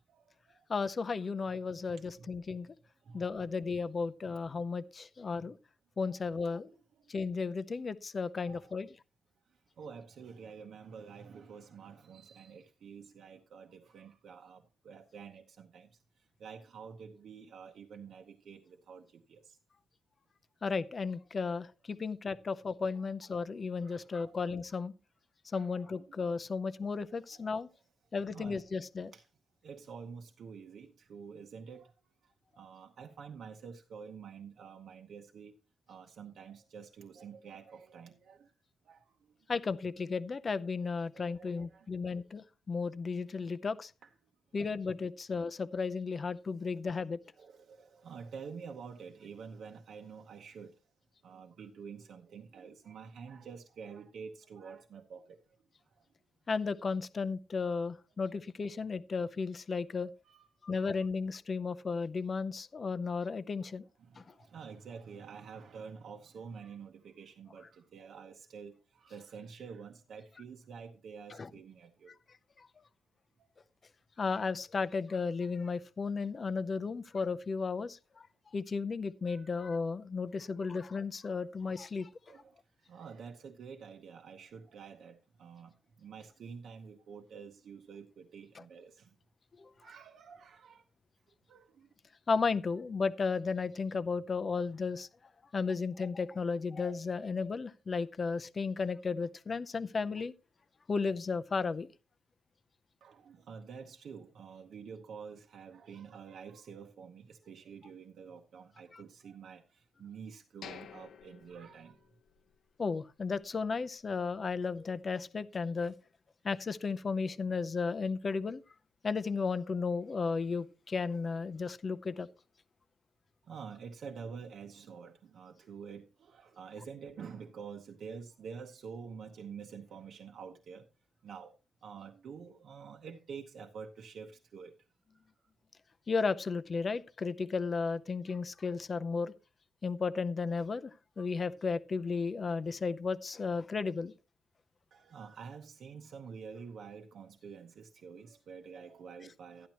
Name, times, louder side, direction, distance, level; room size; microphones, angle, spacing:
voice 1, 0.1-0.7 2.0-2.3 3.0-3.2 5.5-5.6 6.1-7.1 8.5-8.8 9.5-19.6 23.8-24.5 25.5-26.2 26.8-27.0 27.3-27.6 28.3-28.6 29.1-29.3 29.6-31.9 32.2-35.6 35.9-38.5 38.8-39.3 41.1-41.9 46.6-46.7 47.4-50.8 51.2-55.4 55.9-56.0 60.2-60.5 60.8-60.9 64.0-72.1 73.4-73.5 79.3-79.5 80.4-80.6 82.3-89.2 89.8-90.9 91.5-91.9 103.0-112.1 123.4-130.9 131.2-131.5 131.8-134.8 135.1-135.5 144.9-149.7, right 6 dB, 60° right, 0.9 m, -49 dB
voice 2, 0.7-2.7 3.1-5.6 6.0-6.7 7.1-8.9 20.6-24.9 25.5-27.7 28.1-29.1 39.5-43.9 44.5-47.2 56.5-60.1 60.6-63.8 64.2-64.3 71.3-71.5 72.6-72.7 74.2-78.3 78.5-82.1 89.6-89.7 92.3-95.1 95.5-100.3 100.9-101.9 108.9-109.0 112.8-115.9 116.4-118.6 119.0-122.3 136.1-139.3 139.8-140.9 141.2-144.1, left 4 dB, 30° left, 0.6 m, -34 dB
sound 1, 110.6-112.5 112.9-113.0 113.5-113.7, left 8 dB, 85° left, 0.9 m, -51 dB
13.0 x 10.5 x 3.0 m
wide cardioid pair, 165°, 0 cm